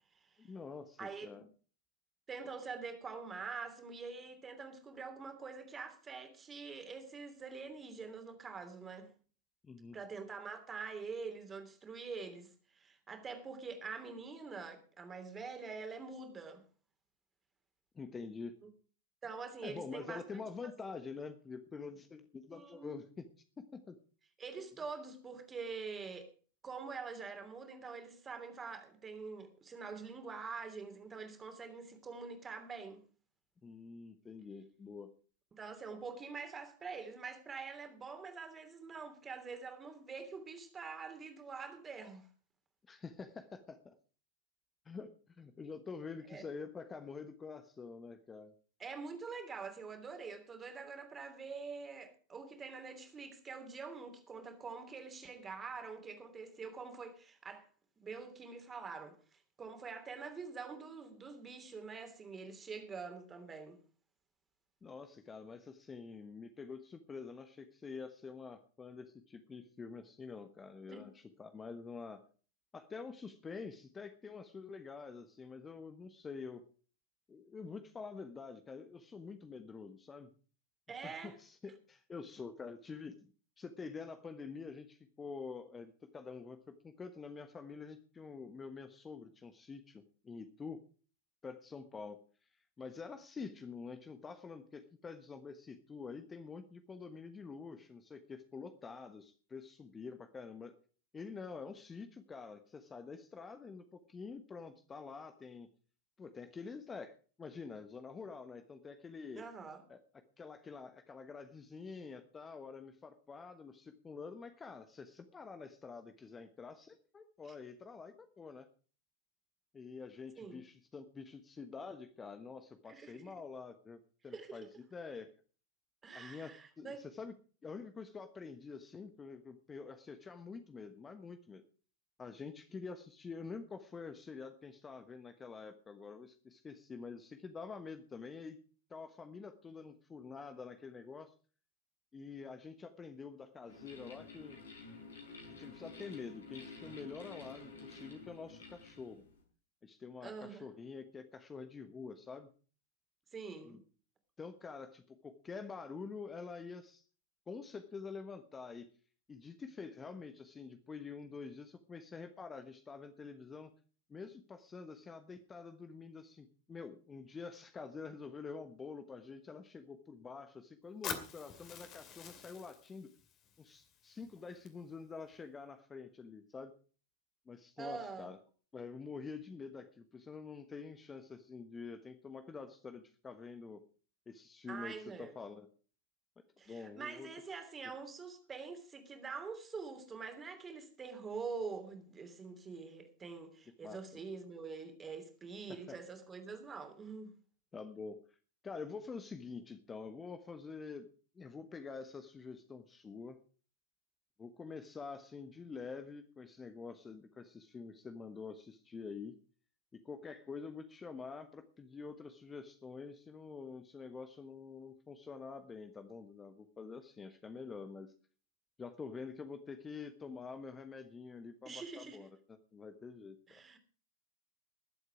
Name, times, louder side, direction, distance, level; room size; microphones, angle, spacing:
voice 1, 0.4-1.4 9.6-10.0 17.9-18.5 19.6-23.2 23.6-24.0 33.6-35.1 42.9-43.9 44.8-48.5 64.8-72.2 72.7-76.6 77.3-80.3 81.0-83.3 83.6-90.8 91.4-92.2 92.8-100.7 101.1-105.7 106.2-109.4 109.9-110.0 110.4-118.7 119.7-125.3 126.1-126.5 126.8-127.3 127.6-131.6 132.2-138.6 138.9-141.3 142.1-144.6 145.6-149.2 149.8-152.5 153.6-153.8 154.4-157.0 157.5-158.9 159.3-163.7 164.1-173.1 173.6-176.7 177.5-178.4 178.7-183.8 184.3-185.7 186.7-187.3 193.8-194.0 195.7-195.8 197.7-198.4 198.6-201.1 201.3-203.4 204.4-209.4 209.9-218.1 218.8-222.3 222.7-223.6, left 5 dB, 15° left, 1.2 m, -47 dB
voice 2, 1.0-1.4 2.3-9.1 9.9-16.6 19.2-20.4 22.5-23.1 24.4-26.3 26.6-33.0 35.5-42.3 46.3-46.4 48.8-57.7 58.0-59.2 59.6-63.8 70.9-71.1 80.9-81.3 109.3-109.8 120.4-120.6 122.9-123.3 124.3-124.6 126.0-127.0 150.2-150.6 153.3-153.8 177.8-178.3 184.7-185.4 186.6-197.3 221.6-222.2 223.5-223.8, right 5 dB, 20° right, 3.0 m, -45 dB
sound 1, 143.7-149.4, left 4 dB, 70° left, 4.4 m, -51 dB
Fire, 171.0-175.0, left 8 dB, 35° left, 2.4 m, -47 dB
20.5 x 8.0 x 4.8 m
figure-of-eight pair, 90°, 0 cm